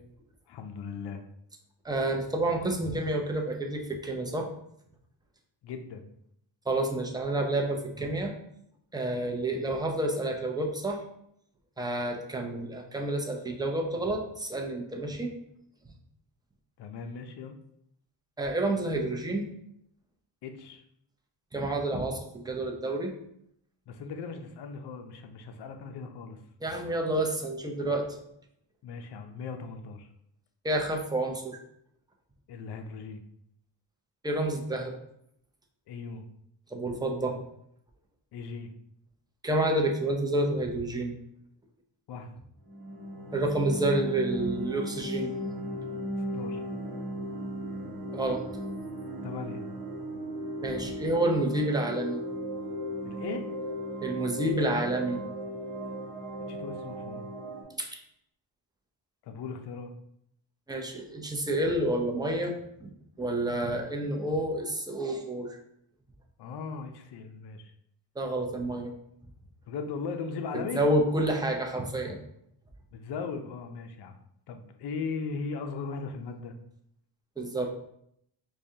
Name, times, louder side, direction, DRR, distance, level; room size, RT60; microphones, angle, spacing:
voice 1, 0.5-1.2 5.6-6.1 16.8-17.6 20.4-20.8 23.9-26.4 28.8-30.1 32.5-33.2 35.9-36.2 38.3-38.7 42.1-42.3 46.3-46.6 49.2-49.6 53.0-53.4 56.5-57.2 59.2-59.9 66.4-67.7 69.7-70.8 72.9-74.1 74.5-76.5, left 5 dB, 60° left, 5 dB, 0.5 m, -38 dB
voice 2, 1.8-4.5 6.7-8.3 8.9-11.0 11.8-15.3 18.4-19.5 21.5-23.1 26.6-28.0 30.6-31.6 34.2-34.9 36.7-37.4 39.4-41.1 43.3-45.3 48.1-48.5 50.6-52.2 54.0-55.2 57.8-57.9 60.7-62.9 63.2-65.6 68.2-68.9 70.5-72.2 77.4-77.7, right 1 dB, 10° right, 1 dB, 0.5 m, -29 dB
sound 1, 42.6-57.6, equal, 45° right, 1.0 m, -36 dB
4.7 x 2.3 x 2.7 m, 0.73 s
cardioid pair, 105°, 45 cm